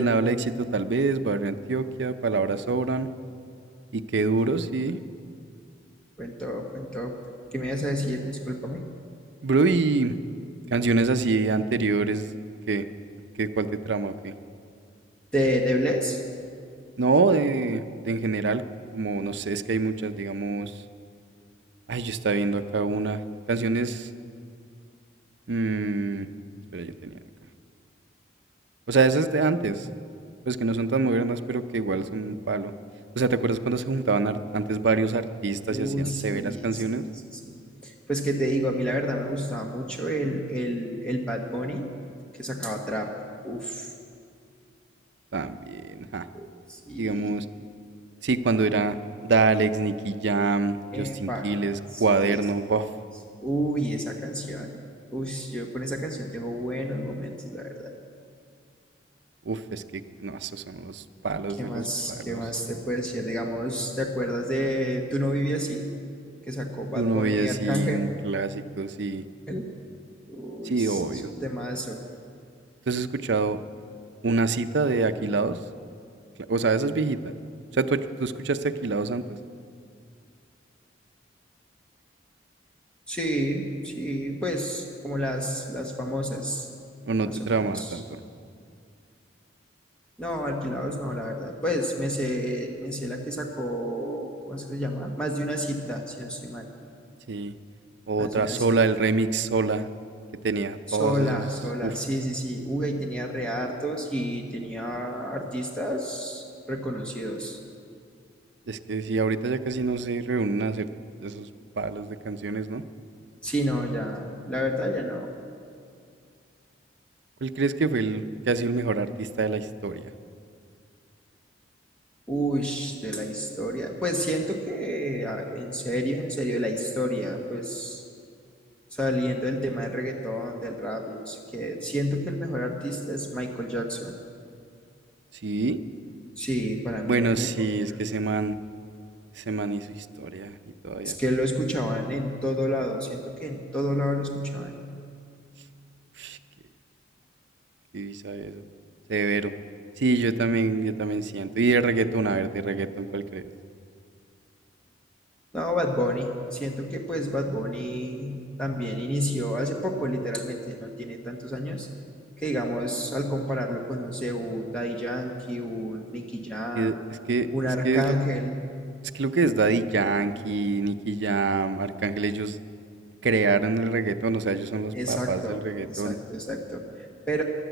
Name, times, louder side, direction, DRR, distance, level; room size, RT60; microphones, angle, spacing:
voice 1, 0.0-3.1 3.9-5.0 9.4-10.1 10.7-12.3 12.7-12.9 13.4-14.3 17.0-18.6 18.9-20.7 21.9-23.2 23.5-24.1 25.5-26.3 26.7-27.1 28.9-29.9 30.5-32.7 33.2-37.0 45.3-46.2 47.0-47.4 48.2-49.0 49.2-52.9 59.5-62.4 66.9-69.2 70.6-71.3 72.9-73.6 74.2-75.6 76.5-77.3 77.7-79.2 87.1-88.2 97.3-97.5 98.1-99.9 100.4-101.4 101.8-101.9 108.7-110.9 111.2-111.5 111.8-112.8 117.4-120.1 135.4-135.8 137.1-138.6 139.4-139.9 140.2-140.5 140.8-141.1 146.2-146.4 147.9-148.6 149.1-149.5 150.0-153.4 166.8-166.9 167.3-167.5 167.8-168.1 169.1-172.6 173.2-176.2, right 3 dB, 70° right, 11 dB, 0.6 m, -25 dB
voice 2, 6.2-7.2 7.5-8.8 15.3-16.2 35.7-37.6 37.8-41.9 42.3-43.1 43.4-43.9 46.3-47.3 50.9-51.5 51.9-52.4 53.4-54.8 55.1-57.9 61.6-65.8 66.5-68.0 69.5-69.7 70.3-72.0 83.1-86.7 87.2-88.0 90.2-96.7 98.2-98.8 100.9-107.6 113.4-115.3 122.3-128.0 128.9-134.2 136.4-137.7 141.0-144.7 155.5-161.9 162.4-166.9 167.5-168.6 174.9-177.4, equal, 5° left, 0 dB, 1.1 m, -30 dB
14.0 x 11.5 x 8.0 m, 2.4 s
head